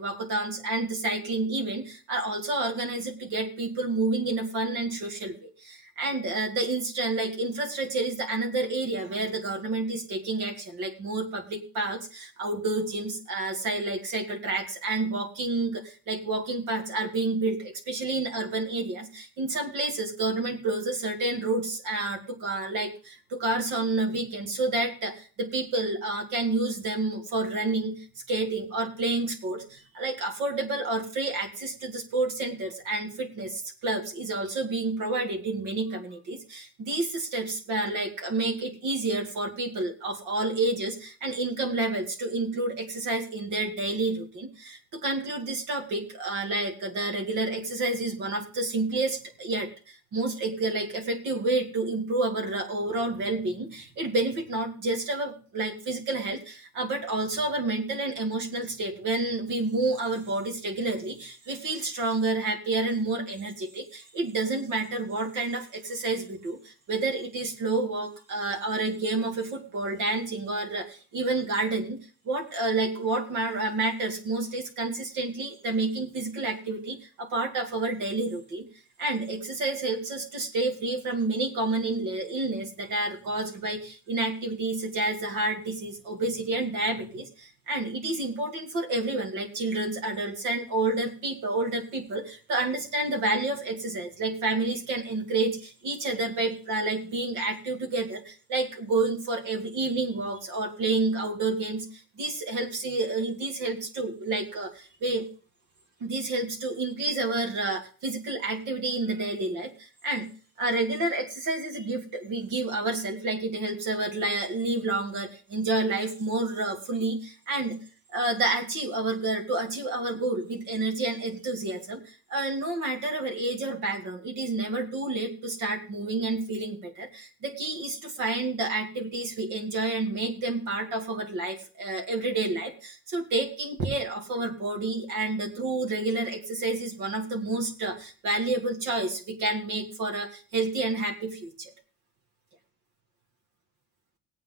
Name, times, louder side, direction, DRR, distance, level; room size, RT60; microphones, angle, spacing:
voice 1, 0.0-72.0 72.3-78.7 79.0-101.9 102.2-105.3 106.0-110.3 110.6-117.8 118.1-141.7, right 2 dB, 85° right, 3 dB, 2.3 m, -29 dB
17.0 x 9.0 x 3.9 m, 0.39 s
cardioid pair, 90°, 30 cm